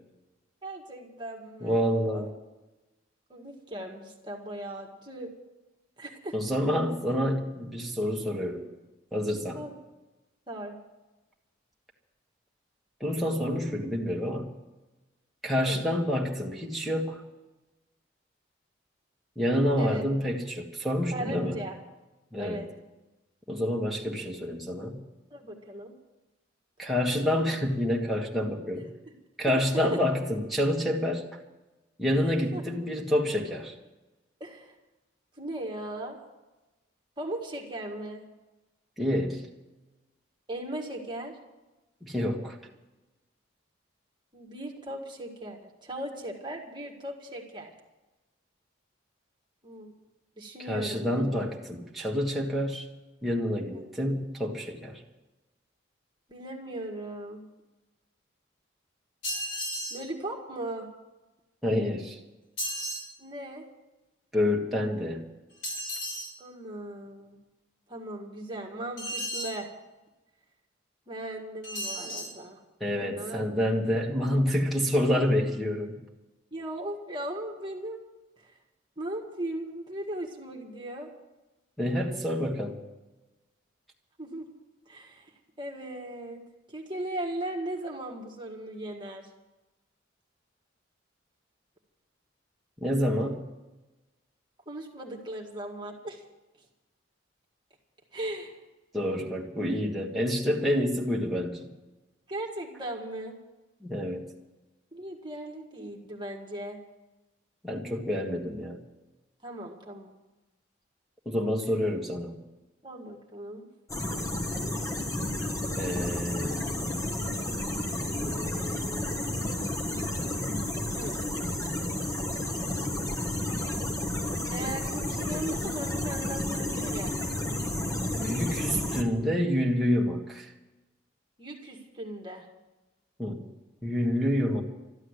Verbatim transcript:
Gerçekten mi? Vallahi. Of, komik gelmişti ama ya. Tüh. O zaman sana bir soru soruyorum. Hazırsan. Of, sor. Bunu sana sormuş muydum bilmiyorum ama. Hı. Karşıdan baktım hiç yok. Yanına vardım Evet. pek çok. Sormuştum değil mi? Karınca. Evet. Evet. O zaman başka bir şey söyleyeyim sana. Dur bakalım. Karşıdan yine karşıdan bakıyorum. Karşıdan baktım çalı çeper. Yanına gittim bir top şeker. Bu ne ya? Pamuk şeker mi? Değil. Elma şeker. Yok. Bir top şeker. Çalı çeper, bir top şeker. Hmm, düşünüyorum. Karşıdan baktım çalı çeper. Yanına gittim top şeker. Bilemiyorum. Lollipop mu? Hayır. Ne? Böğürtlen de. Ana. Tamam, güzel, mantıklı. Beğendim bu arada. Evet Bunu. senden de mantıklı sorular bekliyorum. Ya of ya ama benim ne yapayım? Böyle hoşuma gidiyor. E hadi sor bakalım. Evet. Kekeleyenler ne zaman bu sorunu yener? Ne zaman? Konuşmadıkları zaman. Doğru bak bu iyiydi. En işte en iyisi buydu bence. Gerçekten mi? Evet. Niye değerli değildi bence? Ben çok beğenmedim ya. Tamam tamam. O zaman soruyorum sana. Tamam bakalım. Ee, Eğer konuşuyorsa bana senden söyle. Yük üstünde yüllü yumak. Yük üstünde. Hı. Yüllü yumak.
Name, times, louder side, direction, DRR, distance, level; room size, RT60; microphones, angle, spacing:
voice 1, 0.6-1.9 2.1-2.3 3.3-5.3 6.0-6.4 9.5-9.7 10.5-10.8 15.6-15.8 19.8-20.0 21.1-21.8 22.4-22.7 25.3-25.9 28.7-28.8 29.5-30.0 32.5-32.6 34.4-34.8 35.3-36.2 37.2-38.2 40.5-41.3 44.3-47.7 49.6-49.9 50.4-51.2 53.7-53.9 56.3-57.4 59.9-60.9 63.2-63.6 66.4-67.4 67.9-69.7 71.1-72.6 73.0-73.4 76.5-78.0 78.4-78.5 79.0-81.1 84.2-84.5 84.9-85.3 85.6-86.4 86.7-89.3 94.7-96.2 98.1-98.6 102.3-103.4 104.9-106.8 109.4-110.1 112.8-113.6 120.9-121.2 124.5-127.2 131.4-132.5, right 1 dB, 25° right, 0 dB, 1.7 m, -38 dB
voice 2, 1.6-2.3 6.3-8.6 9.1-9.6 13.0-14.5 15.4-17.2 19.3-21.6 22.3-22.6 23.5-25.0 26.8-28.9 29.4-31.2 32.0-33.7 39.0-39.4 42.0-42.6 50.6-52.9 53.2-55.0 61.6-62.2 64.3-65.2 72.8-76.0 81.8-82.8 92.8-93.4 98.9-101.7 103.8-104.2 107.6-108.8 111.2-112.4 115.8-117.0 117.9-119.1 128.2-130.5 133.2-133.4 133.8-134.6, equal, ahead, -3 dB, 1.6 m, -28 dB
sound 1, 59.2-60.0 62.6-63.1 65.6-66.3 69.0-69.6 71.6-72.4, equal, 65° left, 4.6 m, -34 dB
sound 2, 113.9-129.0, left 1 dB, 15° left, 1.3 m, -31 dB
13.0 x 11.5 x 8.2 m, 1.1 s
head